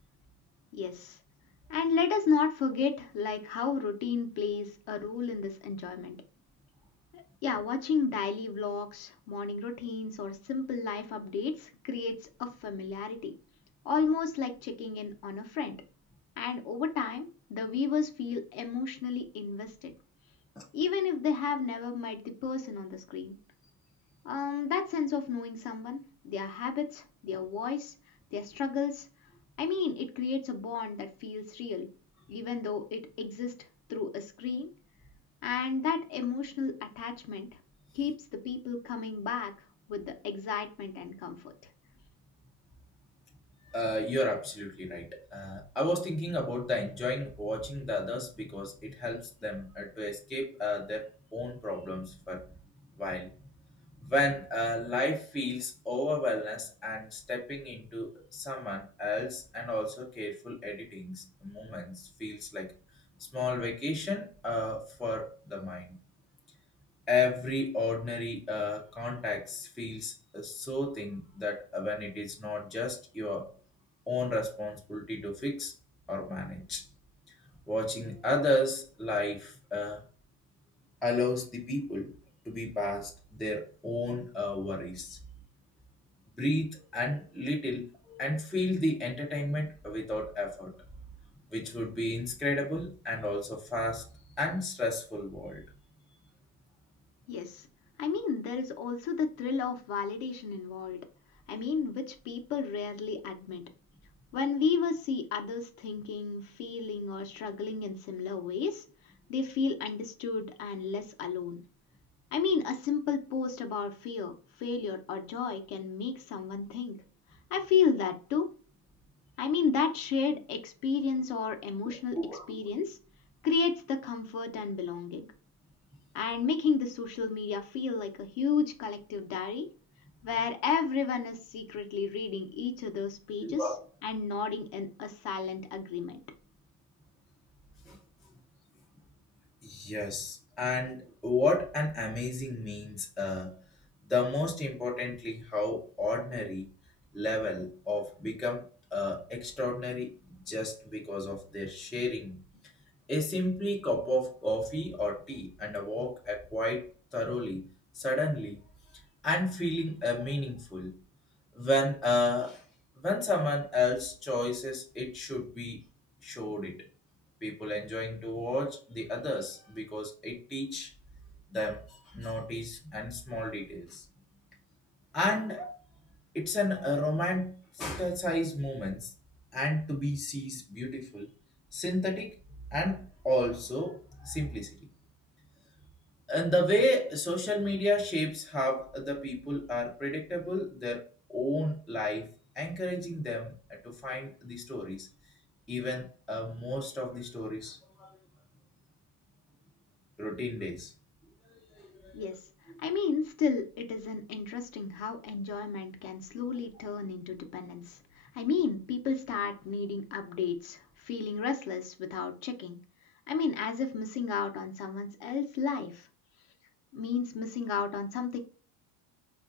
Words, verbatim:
Yes. And let us not forget like how routine plays a role in this enjoyment. Yeah, watching daily vlogs, morning routines or simple life updates creates a familiarity, almost like checking in on a friend. And over time, the viewers feel emotionally invested, even if they have never met the person on the screen. Um, that sense of knowing someone, their habits, their voice, their struggles, I mean, it creates a bond that feels real, even though it exists through a screen, and that emotional attachment keeps the people coming back with the excitement and comfort. Uh, you're absolutely right. Uh, I was thinking about the enjoying watching the others because it helps them uh, to escape uh, their own problems for while. When uh, life feels overwhelmed and stepping into someone else and also careful editing moments feels like small vacation uh, for the mind. Every ordinary uh, context feels uh, so thin that uh, when it is not just your own responsibility to fix or manage. Watching others' life uh, allows the people to be past their own uh, worries, breathe and little, and feel the entertainment without effort, which would be incredible and also fast and stressful world. Yes, I mean, there is also the thrill of validation involved. I mean, which people rarely admit. When viewers see others thinking, feeling, or struggling in similar ways, they feel understood and less alone. I mean, a simple post about fear, failure, or joy can make someone think, I feel that too. I mean, that shared experience or emotional experience creates the comfort and belonging, and making the social media feel like a huge collective diary where everyone is secretly reading each other's pages and nodding in a silent agreement. Yes, and what an amazing means. Uh, the most importantly, how ordinary level of become uh, extraordinary just because of their sharing a simply cup of coffee or tea and a walk a quite thoroughly, suddenly, and feeling uh, meaningful. When uh, when someone else choices, it should be showed it. People enjoying to watch the others because it teach them notice and small details and it's an uh, romanticized moments and to be sees beautiful synthetic and also simplicity and the way social media shapes how the people are predictable their own life encouraging them to find the stories even uh, most of the stories routine days. Yes, I mean, still, it is an interesting how enjoyment can slowly turn into dependence. I mean, people start needing updates, feeling restless without checking. I mean, as if missing out on someone else's life means missing out on something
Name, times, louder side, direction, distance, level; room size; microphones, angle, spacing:
voice 1, 0.7-1.2 1.7-6.2 7.1-13.3 13.8-15.8 16.4-19.9 20.7-23.4 24.2-27.9 28.3-29.1 29.6-31.9 32.3-33.5 33.9-34.7 35.4-37.5 37.9-39.5 39.9-41.5 97.3-97.7 98.0-101.0 101.5-103.6 104.3-108.8 109.3-111.6 112.3-114.3 114.6-117.0 117.5-118.5 119.4-122.2 122.5-123.0 123.4-125.3 126.1-129.7 130.2-133.7 134.0-136.2 202.1-202.4 202.8-212.8 213.3-216.1 216.9-218.4, left 5 dB, 60° left, 0.7 m, -32 dB
voice 2, 43.7-52.4 53.0-53.3 54.0-62.7 63.2-66.0 67.1-73.5 74.1-75.7 76.1-76.9 77.7-80.0 81.0-82.1 82.5-83.1 83.4-85.2 86.4-90.8 91.5-94.0 94.4-95.6 121.8-122.4 133.4-133.8 137.9-138.0 139.6-143.5 144.1-146.6 147.1-152.4 153.1-156.8 157.1-157.7 157.9-158.6 159.2-161.0 161.5-162.6 163.0-165.8 166.2-166.8 167.4-170.9 171.5-174.0 175.1-175.7 176.3-179.1 179.5-181.3 181.7-182.3 182.7-184.7 186.3-192.3 192.6-195.1 195.7-198.1 200.2-200.9 201.5-202.3, left 1 dB, ahead, 0.3 m, -32 dB
4.3 x 2.5 x 2.4 m
supercardioid pair, 120°, 48 cm